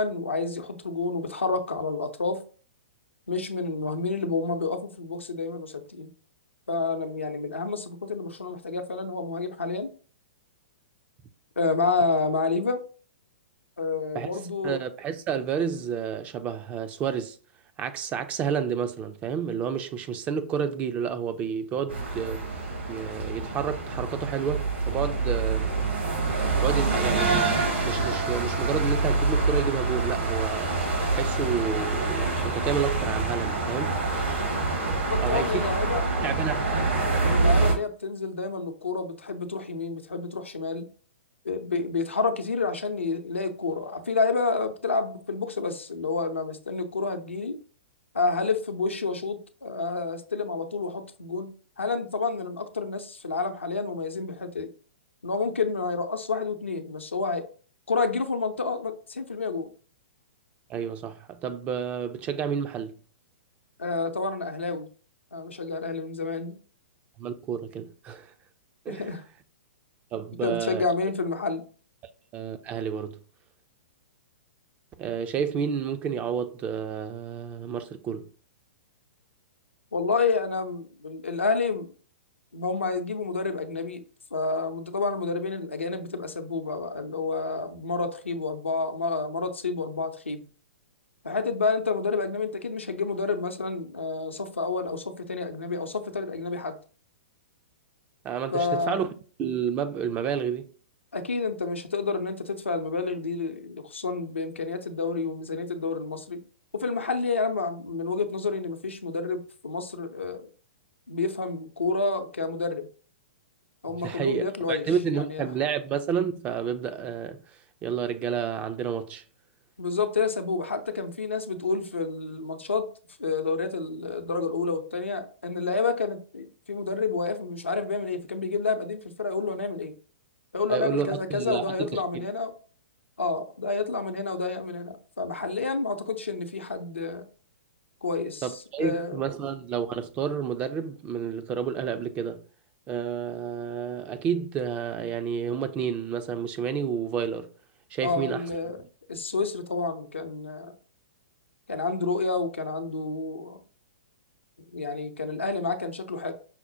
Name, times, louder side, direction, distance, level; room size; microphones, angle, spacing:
voice 1, 0.0-2.4 3.3-6.1 6.7-9.9 11.6-12.8 13.8-14.8 34.8-36.0 37.2-40.9 41.4-47.6 48.1-51.5 51.8-54.7 55.2-57.5 57.9-59.7 63.8-64.9 65.3-66.6 68.9-69.2 70.4-71.6 79.9-81.9 82.5-84.0 84.3-90.4 91.2-96.7 98.5-99.0 101.1-106.4 106.7-110.5 111.1-112.9 113.8-115.5 119.8-122.8 123.2-129.9 130.5-132.5 133.2-137.2 138.0-138.5 138.8-139.2 148.0-148.8 149.1-150.8 151.7-153.6 154.7-156.3, left 4 dB, 80° left, 0.6 m, -29 dB
voice 2, 14.1-17.4 17.8-22.4 22.9-25.7 26.5-30.7 31.1-34.0 35.2-35.6 36.2-36.6 60.7-62.9 67.2-68.3 68.9-69.0 70.1-70.9 72.3-73.2 75.0-78.3 98.2-99.1 99.4-100.7 114.0-117.4 117.8-119.2 130.7-132.3 138.4-142.4 142.9-147.5 147.9-148.4, right 7 dB, 20° right, 0.3 m, -30 dB
sound 1, 21.9-37.7, right 3 dB, 70° right, 1.2 m, -26 dB
5.6 x 2.1 x 2.7 m
figure-of-eight pair, 115°, 7 cm